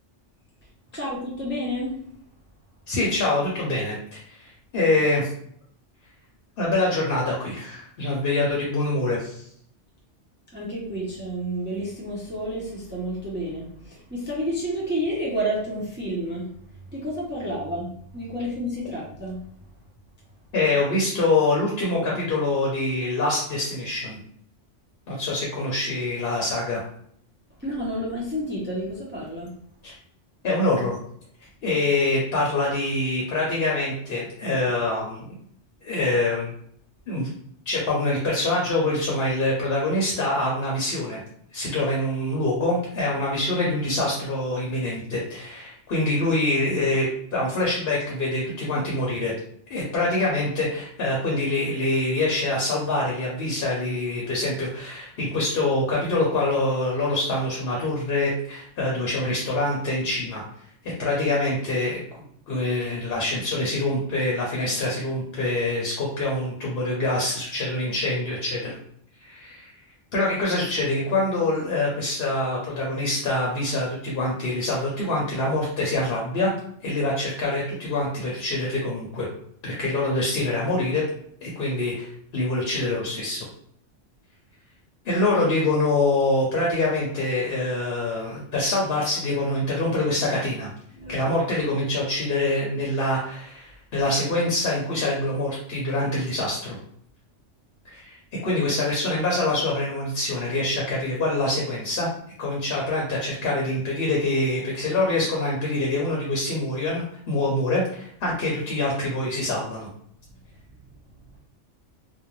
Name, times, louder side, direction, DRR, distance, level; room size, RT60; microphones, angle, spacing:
voice 1, 0.9-2.0 10.5-19.4 27.6-29.5 90.9-91.3 110.7-111.4, equal, 15° right, -5 dB, 0.4 m, -30 dB
voice 2, 2.9-5.3 6.6-9.4 20.5-24.2 25.1-26.8 29.8-29.9 30.4-31.0 31.6-35.3 35.8-36.5 37.1-37.3 37.7-41.2 41.5-49.3 49.7-60.4 60.8-68.8 69.2-69.7 70.1-76.5 76.8-79.3 79.6-81.0 81.4-83.4 85.0-90.7 91.1-96.8 97.9-98.2 98.4-102.1 102.4-109.9, left 2 dB, 60° left, -4 dB, 0.8 m, -25 dB
2.4 x 2.2 x 3.0 m, 0.66 s
omnidirectional pair, 1.2 m